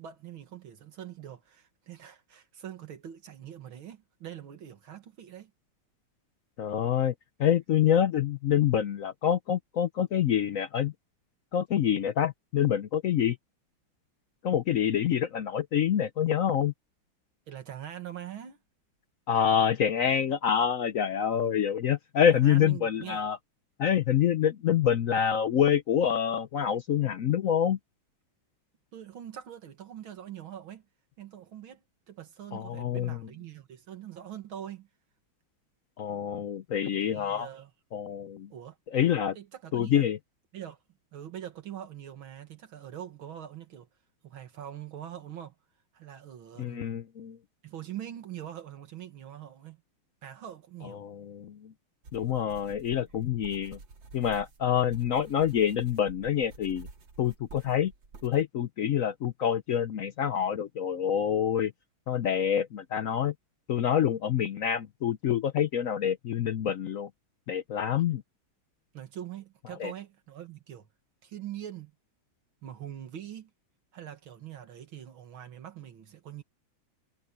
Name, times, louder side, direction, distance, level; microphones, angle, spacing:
voice 1, 0.0-5.5 17.5-18.6 22.3-23.2 28.9-30.8 31.2-34.9 37.1-37.7 38.5-38.8 39.4-40.1 40.5-40.8 41.1-43.9 44.2-45.6 45.9-46.9 47.6-49.8 50.2-51.1 68.9-70.9 71.2-71.9 72.6-73.5 73.9-76.4, right 10 dB, 80° right, 2.4 m, -43 dB
voice 2, 6.6-7.1 7.4-10.9 11.5-13.4 14.4-16.7 19.3-23.4 23.8-27.8 32.5-33.2 36.0-37.5 37.9-38.5 38.9-39.4 39.7-40.2 46.6-47.4 50.8-51.7 52.1-53.8 54.1-56.9 57.2-57.9 58.2-61.7 62.1-63.3 63.7-67.1 67.5-68.2 69.8-69.9, left 9 dB, 70° left, 0.7 m, -26 dB
sound 1, 52.0-58.4, right 4 dB, 65° right, 3.4 m, -50 dB
omnidirectional pair, 2.2 m